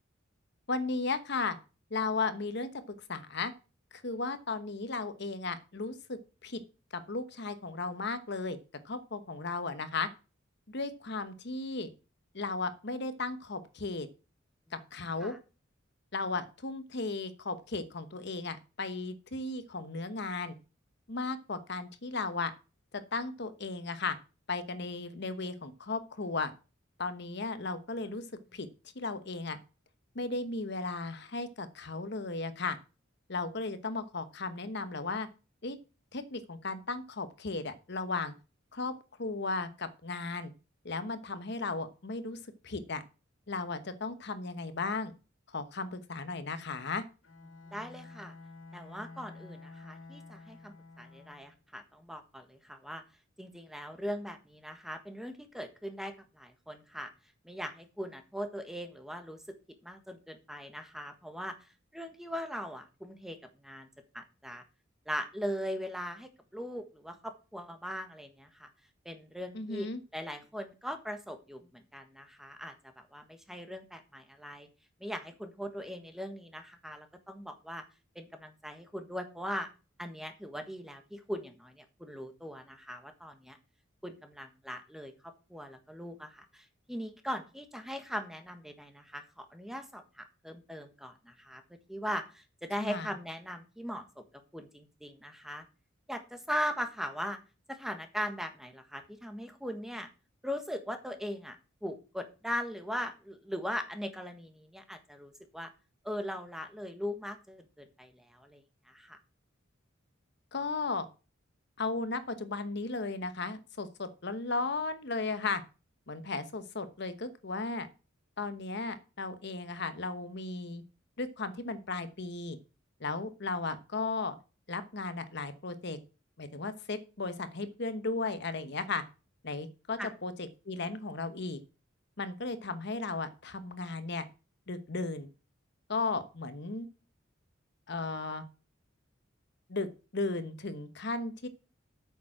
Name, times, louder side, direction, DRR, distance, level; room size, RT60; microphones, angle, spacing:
voice 1, 0.7-1.6 1.9-2.7 3.1-3.5 3.9-6.6 6.9-8.6 8.8-10.1 10.7-11.9 12.3-14.1 14.7-15.3 16.1-20.5 21.1-22.5 23.1-24.2 24.5-26.5 27.0-28.2 28.5-28.7 28.9-29.6 30.1-32.8 33.3-35.3 35.6-35.8 36.1-38.3 38.7-38.9 39.2-40.5 40.8-42.4 42.6-43.0 43.5-45.1 45.5-47.0 69.5-70.0 92.8-93.1 110.5-111.1 111.8-115.6 116.1-117.9 118.4-120.8 121.2-122.6 123.0-124.3 124.7-126.0 126.4-129.0 129.4-131.6 132.2-134.2 134.7-135.3 135.9-136.9 137.9-138.4 139.7-141.5, left 3 dB, 60° left, 10 dB, 1.1 m, -35 dB
Bowed string instrument, 47.2-51.6, left 3 dB, 80° left, 2.9 m, -50 dB
voice 2, 47.7-48.3 48.7-53.0 53.4-57.1 57.4-59.4 59.8-61.5 61.9-63.9 64.1-64.6 65.0-68.7 69.0-69.9 70.1-74.7 75.0-77.8 78.1-79.7 80.0-83.6 84.0-85.1 85.5-91.6 91.9-94.2 94.5-95.6 96.1-97.4 97.7-100.1 100.4-101.6 101.8-105.7 106.0-109.2 130.0-130.1, equal, ahead, 6 dB, 1.4 m, -40 dB
8.7 x 7.2 x 6.0 m, 0.32 s
head